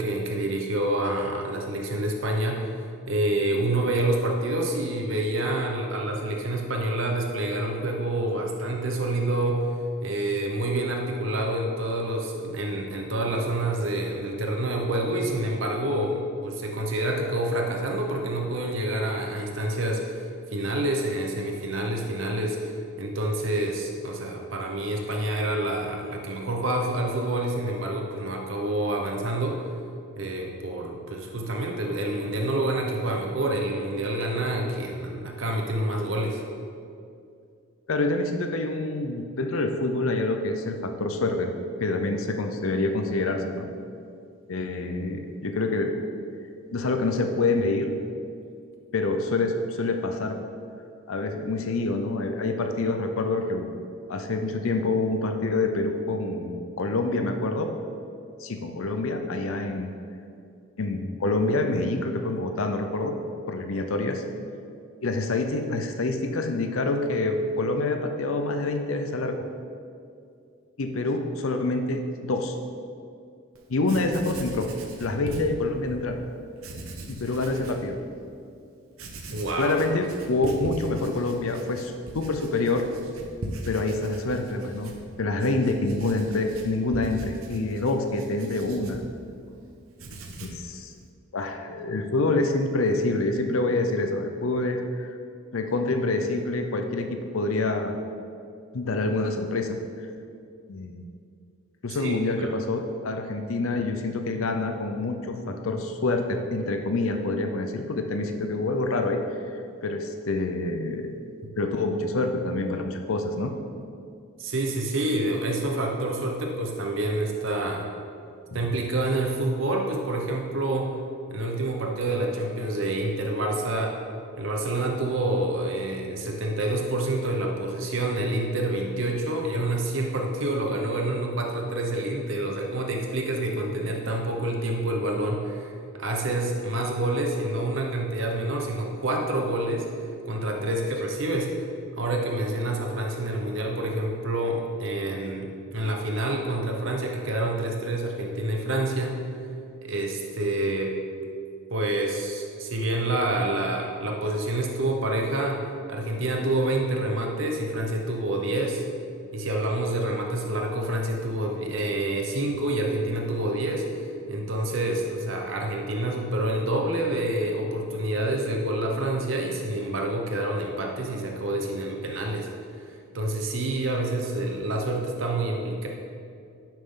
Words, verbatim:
que, que dirigió a la selección de España, eh, uno veía los partidos y veía a la selección española desplegar un juego bastante sólido, eh, muy bien articulado en, todos los, en, en todas las zonas de, del terreno de juego, y sin embargo pues, se considera que acabó fracasando porque no pudieron llegar a, a instancias finales, eh, semifinales, finales. Entonces, o sea, para mí España era la, la que mejor jugaba al fútbol y sin embargo pues, no acabó avanzando eh, por, pues justamente, el mundial no lo gana quien juega mejor, el mundial gana quien acaba metiendo más goles. Claro, yo también siento que hay un, dentro del fútbol hay algo que es el factor suerte, que también se cons- debería considerarse, ¿no? Eh, yo creo que es algo que no se puede medir, pero suele, suele pasar a veces muy seguido, ¿no? Eh, Hay partidos, recuerdo que hace mucho tiempo hubo un partido de Perú con Colombia, me acuerdo, sí, con Colombia, allá en, en Colombia, en Medellín, creo que fue en Bogotá, no recuerdo, por eliminatorias, y las estadísticas, las estadísticas indicaron que Colombia había pateado más de veinte veces al arco y Perú solamente dos. Y una de esas dos entró, las veinte de Colombia no entraron, y Perú ganó ese partido. Wow. Claramente jugó mucho mejor Colombia, fue súper superior, pero ahí está la suerte, pues, ¿no? De las veinte que ninguna entre, ninguna entre, y de dos que te entre una. Es, ah, el fútbol es impredecible, yo siempre voy a decir eso, el fútbol es recontra impredecible, cualquier equipo podría dar alguna sorpresa. Incluso el Sí, mundial que claro. pasó, Argentina, yo siento que gana con mucho factor suerte, entre comillas, podríamos decir, porque también siento que hubo algo raro ahí, pero, este, pero tuvo mucha suerte también para muchas cosas, ¿no? Sí, sí, sí, ese factor suerte pues también está, está implicado en el fútbol, pues por ejemplo, en el último partido de la Champions de Inter-Barça, el Barcelona tuvo eh, setenta y dos por ciento de la posesión, el Inter veintiocho, y aún así el partido lo ganó ganando cuatro a tres el Inter. O sea, ¿cómo te explicas que con tener tan poco el tiempo el balón haces más goles y no una cantidad menor, sino cuatro goles contra tres que recibes? Ahora que mencionas a Francia en el Mundial, por ejemplo, en, en la final contra Francia, que quedaron tres tres Argentina y Francia, este, pues si bien la, la, la posesión estuvo pareja, Argentina tuvo veinte remates y Francia tuvo diez. Y si hablamos de remates al arco, Francia tuvo eh, cinco y Argentina tuvo diez. Entonces, o sea, Argentina superó el doble de oportunidades de gol a Francia y sin embargo quedaron empates y se acabó decidiendo en penales. Entonces sí, a veces eh, la suerte está muy implica-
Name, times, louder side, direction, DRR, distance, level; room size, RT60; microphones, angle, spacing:
voice 1, 0.0-2.7 3.1-9.7 10.0-29.6 30.2-36.4 79.3-79.7 101.9-102.5 114.4-117.9 118.5-120.9 121.3-124.0 124.4-139.9 140.3-141.5 141.9-149.2 149.8-150.9 151.7-155.6 155.9-158.8 159.3-163.9 164.3-172.5 173.1-175.9, right 1 dB, 65° right, 1 dB, 0.9 m, -27 dB
voice 2, 37.9-41.5 41.8-43.7 44.5-45.9 46.7-47.9 48.9-50.4 51.1-53.8 54.1-57.7 58.4-59.9 60.8-63.2 63.5-64.2 65.0-69.3 70.8-72.6 73.7-74.7 75.0-76.2 77.1-78.0 79.6-82.8 83.6-89.0 90.4-90.9 91.3-95.1 95.5-98.0 98.7-100.1 100.7-101.1 101.8-109.2 109.8-111.1 111.6-113.5, left 2 dB, 80° left, 5 dB, 0.6 m, -27 dB
Writing, 73.5-73.6 73.8-76.0 76.6-77.8 78.3-78.4 78.9-89.6 89.9-90.7, right 1 dB, 90° right, 1.1 m, -40 dB
10.5 x 7.5 x 3.8 m, 2.4 s
head